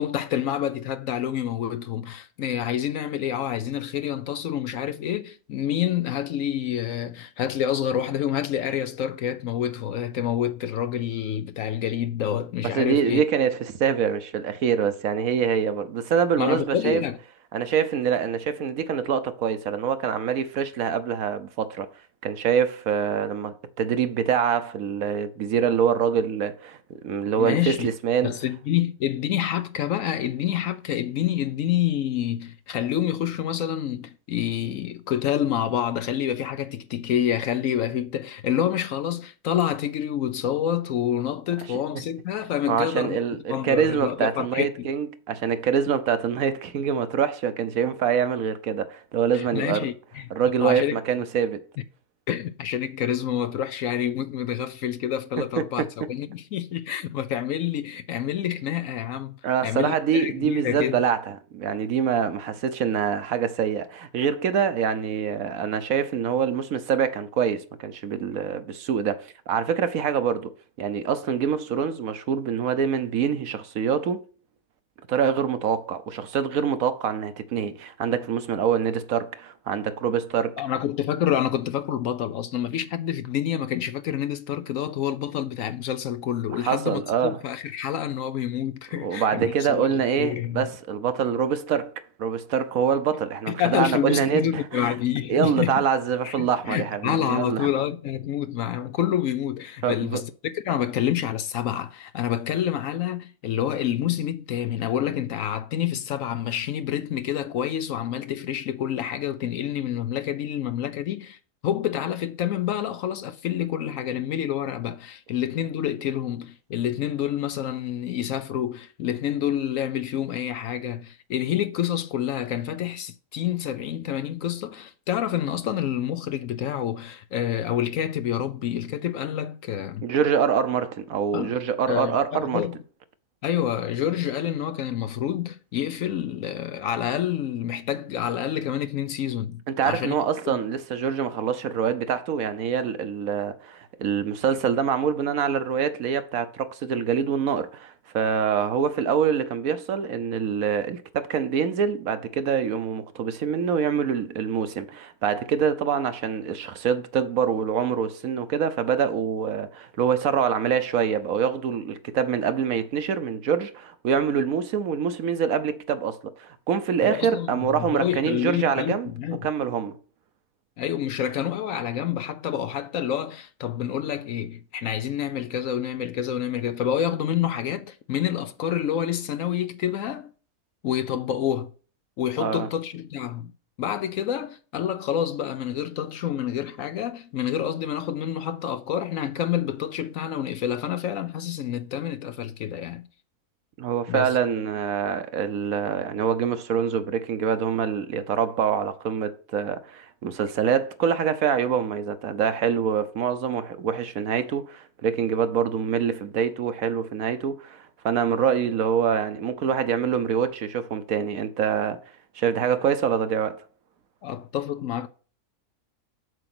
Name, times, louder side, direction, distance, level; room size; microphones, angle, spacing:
voice 1, 0.0-13.2 16.4-17.2 27.4-27.9 28.2-43.2 43.5-44.9 49.3-50.3 50.6-51.0 52.3-61.0 80.6-90.7 93.5-95.8 96.2-111.4 111.6-130.0 131.3-131.5 131.9-132.8 133.4-140.2 140.5-140.6 167.0-169.5 170.8-180.3 180.8-181.7 182.2-183.5 183.8-193.0 194.1-194.3 214.2-215.1, left 10 dB, 65° left, 0.9 m, -28 dB
voice 2, 12.6-17.0 17.5-21.9 22.2-26.8 27.0-28.3 41.7-42.0 42.7-49.9 50.3-51.6 55.4-55.5 55.8-55.9 59.4-70.5 70.8-74.2 75.1-80.6 86.5-87.4 89.0-91.9 92.2-94.9 95.3-97.7 99.8-100.2 130.0-132.6 139.7-169.1 169.4-170.0 182.4-182.7 193.8-212.0 212.3-213.6, right 7 dB, 70° right, 1.1 m, -25 dB
7.8 x 6.2 x 6.0 m
omnidirectional pair, 1.6 m